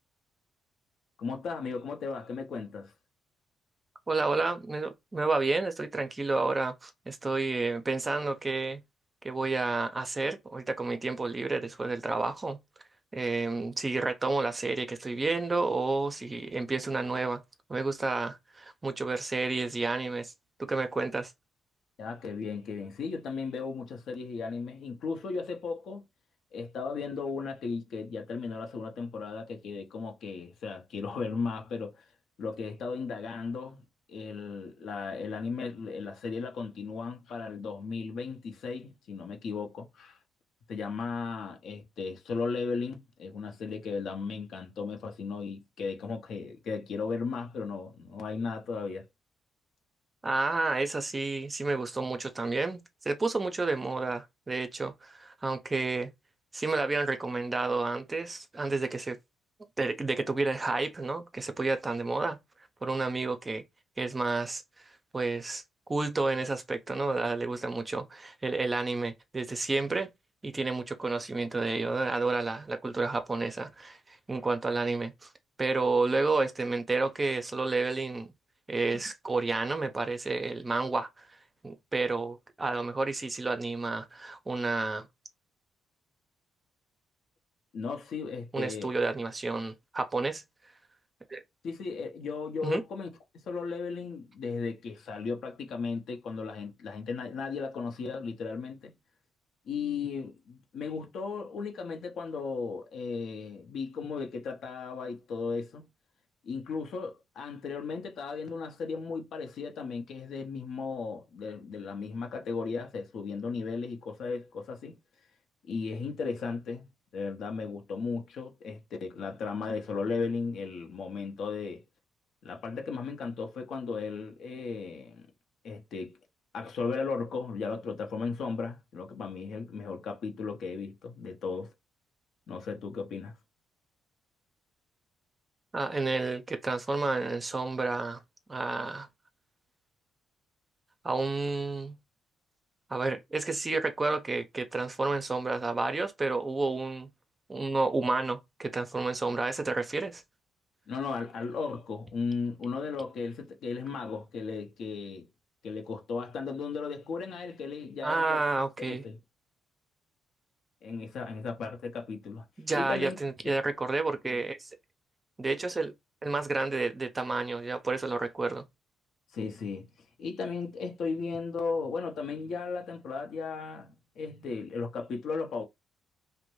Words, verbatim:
¿Cómo estás, amigo? ¿Cómo te va? ¿Qué me cuentas? Hola, hola, me, me va bien, estoy tranquilo ahora, estoy eh, pensando qué, qué voy a hacer ahorita con mi tiempo libre después del trabajo. Em, si retomo la serie que estoy viendo o si empiezo una nueva. Me gusta mucho ver series y animes. ¿Tú qué me cuentas? Ya, qué bien, qué bien. Sí, yo también veo muchas series y animes. Incluso yo hace poco estaba viendo una que, que ya terminó la segunda temporada que quedé como que, o sea, quiero ver más, pero lo que he estado indagando, el, la, el anime, la serie la continúan para el dos mil veintiséis, si no me equivoco. Se llama este, Solo Leveling. Es una serie que de verdad me encantó, me fascinó y quedé como que, que quiero ver más, pero no, no hay nada todavía. Ah, esa sí, sí me gustó mucho también. Se puso mucho de moda, de hecho, aunque sí me la habían recomendado antes, antes de que se, de, de que tuviera el hype, ¿no? Que se pudiera tan de moda, por un amigo que, que es más, pues, culto en ese aspecto, ¿no? A- Le gusta mucho el, el anime desde siempre y tiene mucho conocimiento de ello, adora la, la cultura japonesa en cuanto al anime. Pero luego este, me entero que Solo Leveling es coreano, me parece, el manhwa. Pero a lo mejor y sí, sí lo anima una, No, sí, un este. estudio de animación japonés. Sí, sí, eh, yo, yo Ujú. comencé Solo Leveling desde que salió prácticamente, cuando la gente, la gente na- nadie la conocía literalmente. Y me gustó únicamente cuando eh, vi cómo de qué trataba y todo eso. Incluso anteriormente estaba viendo una serie muy parecida también que es del mismo, de, de la misma categoría, de subiendo niveles y cosas, cosas así. Y es interesante, de verdad me gustó mucho este, la trama de Solo Leveling, el momento de... La parte que más me encantó fue cuando él eh, este, absorbe al orco, ya lo transforma en sombra, lo que para mí es el mejor capítulo que he visto de todos. No sé tú qué opinas. Ah, en el que transforma en sombra a, a un... A ver, es que sí recuerdo que, que transforma en sombras a varios, pero hubo un uno humano que transforma en sombra. ¿A ese te refieres? No, no, al, al orco, un- uno de los que él, se- que él es mago, que le, que, que le costó bastante, donde lo descubren a él, que él ya es el Ah, ok. ese, en esa, en esa parte del capítulo. Y Ya, ya, también... te, ya recordé porque es, de hecho es el, el más grande de, de tamaño, ya por eso lo recuerdo. Sí, sí. Y también estoy viendo, bueno, también ya la temporada ya, este, los capítulos los pausé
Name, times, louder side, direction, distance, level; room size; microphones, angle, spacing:
voice 1, 1.2-2.9 22.0-26.0 26.5-32.0 32.4-40.2 40.7-49.1 87.7-89.0 91.6-93.1 93.4-98.9 99.7-105.9 106.4-115.0 115.7-116.9 117.1-121.8 122.4-125.2 125.6-126.2 126.5-131.7 132.5-133.4 150.9-155.3 155.6-158.4 158.8-159.2 160.8-162.5 162.7-163.2 163.4-163.6 169.3-169.9 170.2-175.6, left 4 dB, 70° left, 0.7 m, -36 dB
voice 2, 4.1-8.8 9.2-12.6 13.1-17.4 17.7-20.3 20.6-21.3 50.2-56.1 56.5-59.2 59.8-62.4 62.8-63.6 64.0-65.6 65.9-70.1 70.4-75.3 75.6-78.3 78.7-81.4 81.6-85.1 88.5-90.4 91.3-91.4 92.6-92.8 135.7-138.2 138.5-139.1 141.0-142.0 142.9-147.1 147.5-150.2 158.0-159.0 162.6-164.7 165.4-165.9 166.2-168.6, right 3 dB, 25° right, 0.5 m, -30 dB
2.5 x 2.1 x 3.0 m
cardioid pair, 90°, 0 cm